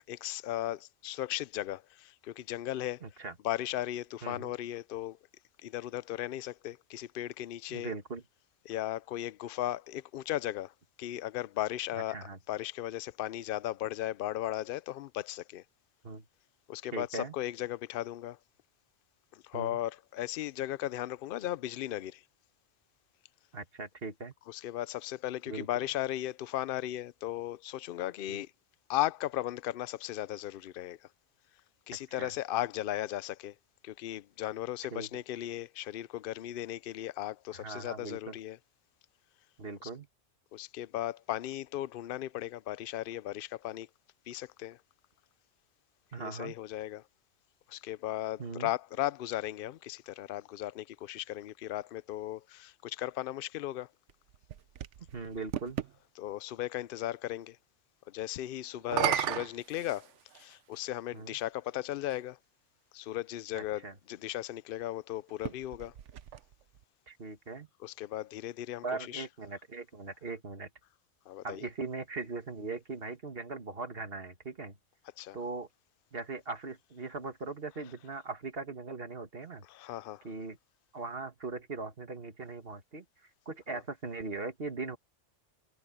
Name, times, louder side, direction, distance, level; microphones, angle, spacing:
voice 1, 0.0-3.0 3.4-5.2 5.6-7.9 8.6-12.2 12.5-15.6 16.7-18.4 19.3-22.2 24.5-28.5 28.9-31.0 31.9-33.5 33.8-38.6 39.8-39.9 40.5-43.9 44.3-44.8 46.2-47.0 47.7-53.9 56.2-57.6 58.1-60.1 60.3-62.4 62.9-65.9 67.8-69.3 71.3-71.7 75.2-75.4 79.7-80.2 83.7-83.8, left 13 dB, 60° left, 0.6 m, -36 dB
voice 2, 3.0-3.3 4.2-4.5 7.7-8.2 12.1-12.4 16.0-16.3 16.9-17.3 19.5-19.8 23.5-24.3 25.5-25.7 28.3-28.4 32.2-32.3 34.9-35.1 37.5-38.4 39.6-40.1 46.1-46.5 48.4-48.7 55.1-55.8 59.1-59.2 61.1-61.4 63.5-63.9 67.1-67.7 68.8-70.7 71.4-74.8 75.3-75.7 76.1-79.6 80.2-80.6 80.9-83.1 83.5-85.0, right 3 dB, 50° right, 2.0 m, -40 dB
sound 1, 54.1-56.0 58.8-60.5 61.5-61.6 65.3-66.8, right 10 dB, 75° right, 1.0 m, -35 dB
omnidirectional pair, 1.3 m